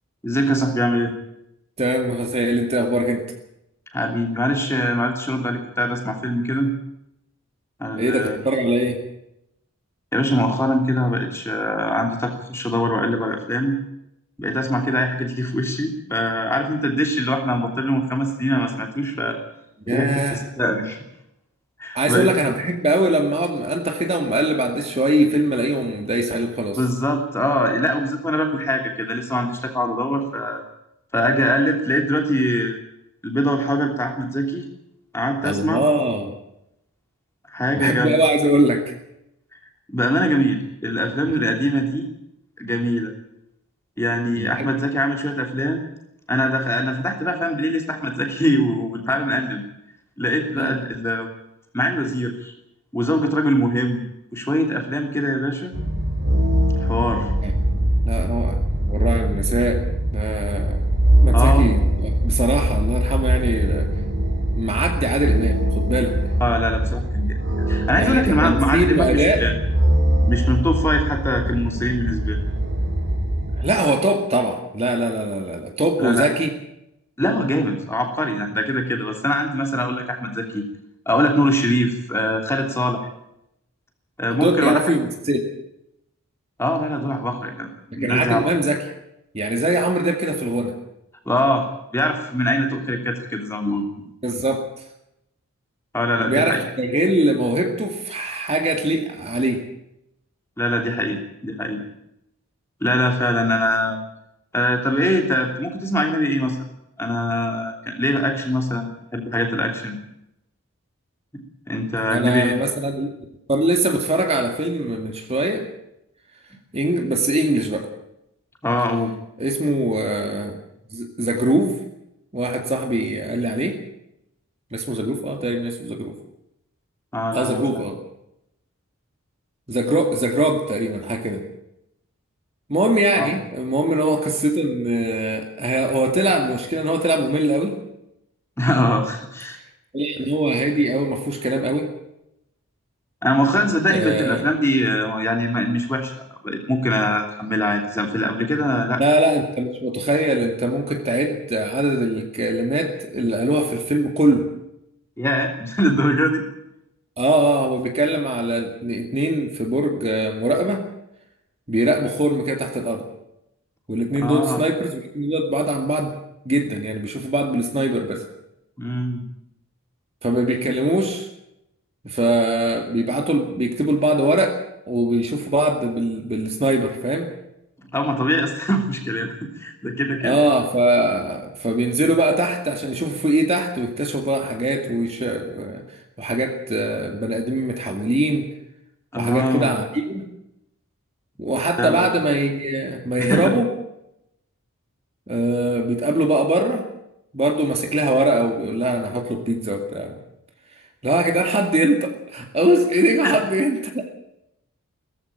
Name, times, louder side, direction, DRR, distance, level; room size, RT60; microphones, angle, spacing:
voice 1, 0.2-1.1 3.9-6.7 7.8-8.4 10.1-13.8 14.4-19.4 19.9-21.0 21.8-22.3 26.8-30.6 31.1-32.8 33.2-34.6 35.1-35.8 37.5-38.1 39.9-42.1 42.6-43.1 44.0-45.8 46.3-49.6 50.2-51.3 51.7-52.5 52.9-54.0 54.3-55.7 56.8-57.3 61.3-61.7 66.4-67.4 67.7-69.5 70.3-72.4 76.0-76.3 77.2-80.6 81.1-83.0 84.2-84.8 86.6-87.7 87.9-88.5 91.3-91.7 91.9-93.8 95.9-96.6 100.6-101.8 102.8-104.0 104.5-106.6 107.0-110.0 111.3-112.6 118.6-119.1 127.1-127.8 133.2-133.3 138.6-139.6 143.2-149.0 155.2-156.4 164.2-164.6 168.8-169.2 177.9-180.4 189.1-189.7 191.8-192.1 193.2-193.5 203.2-203.4, equal, 10° left, 4 dB, 3.0 m, -22 dB
voice 2, 1.8-3.2 8.0-9.0 19.9-20.4 21.9-26.8 35.4-36.3 37.7-38.8 44.4-44.7 50.6-50.7 57.4-57.5 58.1-58.6 58.9-59.8 60.1-60.8 61.2-63.9 64.5-66.1 67.9-69.4 73.6-76.5 84.3-85.4 88.0-88.8 89.3-90.7 94.2-94.6 96.2-99.6 112.1-113.1 113.5-115.7 116.7-117.9 119.4-120.6 120.9-121.8 122.3-123.8 124.7-126.1 127.3-128.0 129.7-131.4 132.7-137.8 139.9-141.9 143.9-144.4 149.0-154.5 157.2-160.8 161.7-163.0 163.9-166.1 166.5-168.2 170.2-171.3 172.0-174.6 174.9-177.3 180.2-185.8 186.2-188.5 189.2-190.3 191.4-193.7 195.3-196.8 197.3-200.2 201.0-204.0, right 1 dB, 30° right, 4 dB, 2.2 m, -21 dB
sound 1, 55.7-73.6, equal, 55° right, 4.5 m, -21 dB
18.0 x 15.0 x 10.0 m, 0.82 s
head